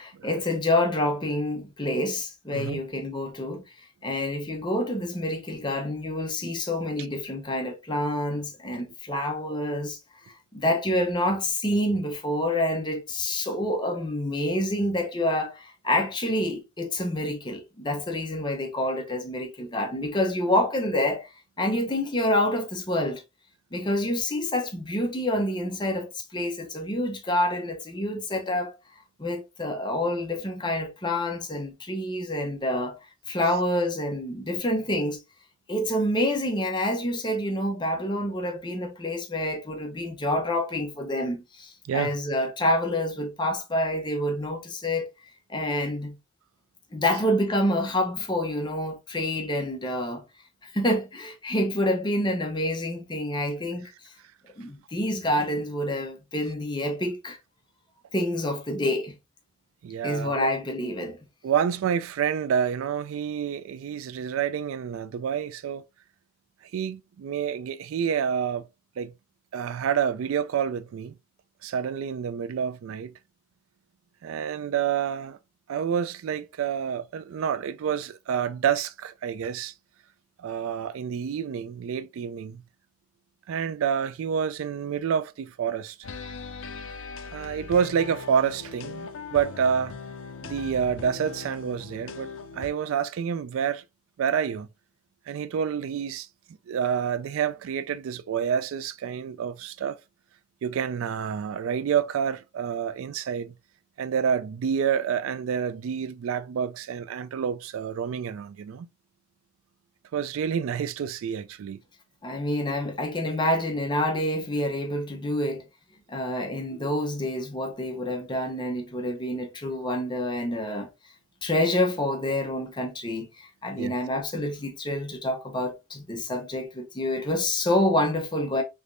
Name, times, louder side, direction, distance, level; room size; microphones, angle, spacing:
voice 1, 0.0-3.6 4.0-10.0 10.3-21.3 21.6-23.2 23.7-28.7 29.2-33.0 33.3-35.2 35.7-45.1 45.5-46.2 46.9-50.2 50.6-54.1 54.6-57.4 58.1-59.2 60.0-61.2 112.2-115.6 116.1-120.9 121.4-128.6, left 1 dB, 20° left, 0.6 m, -27 dB
voice 2, 59.8-60.5 61.4-65.8 66.7-68.7 69.0-69.1 69.5-71.1 71.6-73.1 74.2-75.4 75.7-79.7 80.4-82.6 83.5-86.0 87.3-89.9 90.4-93.8 94.2-94.7 95.3-96.3 96.7-100.0 100.6-103.5 104.0-108.9 110.1-111.8 123.8-123.9, right 7 dB, 75° right, 0.3 m, -28 dB
sound 1, 86.0-92.7, left 5 dB, 70° left, 0.4 m, -40 dB
3.4 x 3.3 x 2.5 m
head